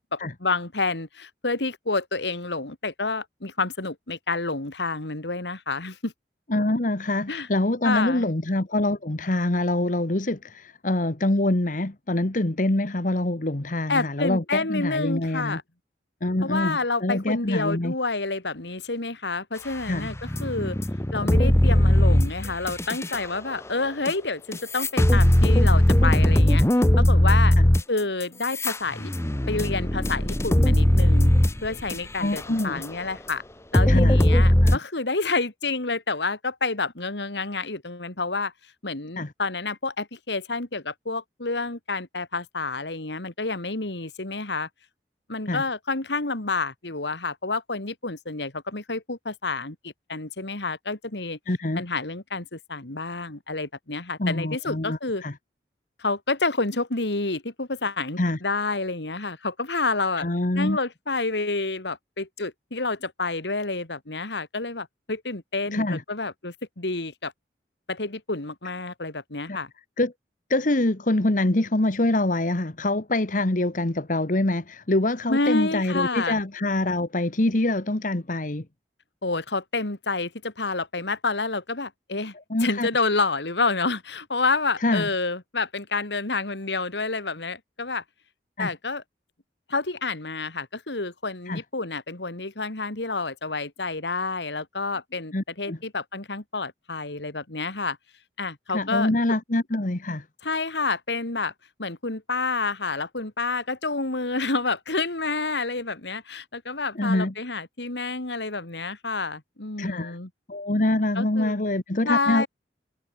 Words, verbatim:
แบบค่ะ วาง แพลน เพื่อที่กลัวตัวเองหลง แต่ก็มีความสนุกในการหลงทางนั้นด้วยนะคะ อ๋อ เหรอคะ? แล้วตคอน่นั้นน่ะหละ งทาง พอเราหลงทางอะ เรา เรารู้สึก เอ่อ กังวลไหม? ตอนนั้นตื่นเต้นไหมคะ? พอเราหลงทางอะค่ะ แลแอบต้วืเ่รนาแตก้้นปัญหานิดหนึ่งคยังไงอะ่ะ คะ? อา เพราะว่าเราๆ แล้วเราแกไปค้นเดปัญหีายวยังไง? ด้วย อะไรแบบนี้ ใช่ไหมคะ เพราะฉะนั้คน่น่ะ ะ ก็คือเราไม่ได้เตรียมมาหลงไงคะ เราตั้งใจว่าแบบ เออ เฮ้ย เดี๋ยวฉันจะต้องไปตามที่เราจะไป อะไรอย่างเงี้ย ปรากฏว่า ค่ะ คือได้ภาษา ยิ ไปเรียนภาษาญี่ปุ่นมานิดหนึ่ง เพื่อใช้ในกอาืรเดินทางม เนี่ยแหละค่ะ แล้วคท่ีนี้อะ ก็ะ คือได้ใช้จริงเลย แต่ว่าก็ไปแบบเงอะ ๆ งะ ๆ อยู่ตรงนั้น เพราะว่าเหมือนค่ะ ตอนนั้นน่ะ พวกแอปพลิเคชันเกี่ยวกับพวกเรื่องการแปลภาษา อะไรอย่างเงี้ย มันก็ยังไม่มี ใช่ไหมคะ มันค่ก็ะ ค่อนข้างลำบากอยู่อะค่ะ เพราะว่าคนญี่ปุ่นส่วนใหญ่เขาก็ไม่ค่อยพูดภาษาอังกฤษกัน ใช่ไหมคะ ก็จะมีอะฮปัะ ญหาเรื่องการสื่อสารบ้าง อะไรแบบเนี้ยค่ะ อ๋แอ ต่ในที่สุด ก็คือค่ะ เขาก็เจอคนโชคดีที่พูดภาษาอังค่กฤษะ ได้ อะไรอย่างเงี้ยค่ะ เขาก็พาเราออะนั่งรถา ไฟไปแบบไปจุดที่เราจะไปด้วย อะไรแบบเนี้ยค่ะ ก็เลยแบบ เฮ้ย ตื่นเต้น ค่แล้วะ ก็แบบรู้สึกดีกับประเทศญี่ปุ่นมาก ๆ อะไรแบบเนี้ยค่ะ ค่ะ ก็ ก็คือคนคนนั้นที่เขามาช่วยเราไว้อะค่ะ เขาไปทางเดียวกันกับเราด้วยไหม? หรือว่าเขาไม่เต็มใจคเล่ยที่จะะ พาเราไปที่ที่เราต้องการไป? โอ้โฮ เขาเต็มใจที่จะพาเราไปมาก ตอนแรกเราก็แบบ เอ๊ะ อ๋อ ค่ฉันจะะ โดนหลอกหรือเปล่าเนาะ เพราะว่าแบบ ค่เอะ อ แบบเป็นการเดินทางคนเดียวด้วย อะไรแบบเนี้ย ก็แบบ แคต่่ะ ก็ เท่าที่อ่านมาอะค่ะ ก็คือคนค่ญี่ะ ปุ่นน่ะเป็นคนที่ค่อนข้างที่เราอะจะไว้ใจได้ แล้วก็เป็นอืประเทศทม ี่แบบค่อนข้างปลอดภัย อะไรแบบเนี้ยค่ะ อา เขาค่ะ กโอ็ ้ น่าจุ รักมากเลยค่ะ ใช่ค่ะ เป็นแบบเหมือนคุณป้าอะค่ะ แล้วคุณป้าก็จูงมือ เรา แบบขึ้นมา อะไรแบบเนี้ย แล้วก็แบบอพะาฮเราะ ไปหาที่นั่ง อะไรแบบเนี้ยค่ะ อืคม ่ะ โอ้ น่ารักก็คือ มาก ๆ เลย มันก็ใชทำให้เรา ่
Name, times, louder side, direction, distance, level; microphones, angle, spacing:
voice 1, 0.1-6.1 7.3-7.5 7.8-8.3 13.9-15.6 16.4-20.8 21.1-27.6 27.9-29.1 29.5-31.3 31.6-33.4 33.7-38.5 38.8-44.7 45.3-51.4 51.8-55.2 56.0-60.3 60.6-67.3 67.9-69.7 75.3-76.4 79.2-82.3 82.6-88.0 88.6-89.0 89.7-98.0 98.4-99.4 100.4-101.5 101.8-110.3 111.2-111.6 112.0-112.5, left 3 dB, 80° left, 2.6 m, -29 dB
voice 2, 6.5-15.6 16.2-17.9 19.9-20.1 27.6-27.7 32.2-32.8 33.9-34.2 34.6-34.8 39.2-39.3 45.5-45.6 51.5-51.8 54.2-55.3 58.2-58.4 60.2-60.8 65.7-66.0 69.5-69.6 70.0-70.1 70.5-78.7 82.5-82.9 84.8-85.1 88.6-88.7 91.5-91.6 95.3-95.8 98.7-100.2 106.9-107.3 109.8-110.2 110.5-112.5, left 1 dB, 50° left, 1.4 m, -25 dB
sound 1, 19.9-23.2 24.0-24.1 24.5-32.9 33.3-33.4 33.7-34.8, left 1 dB, 15° left, 0.9 m, -19 dB
head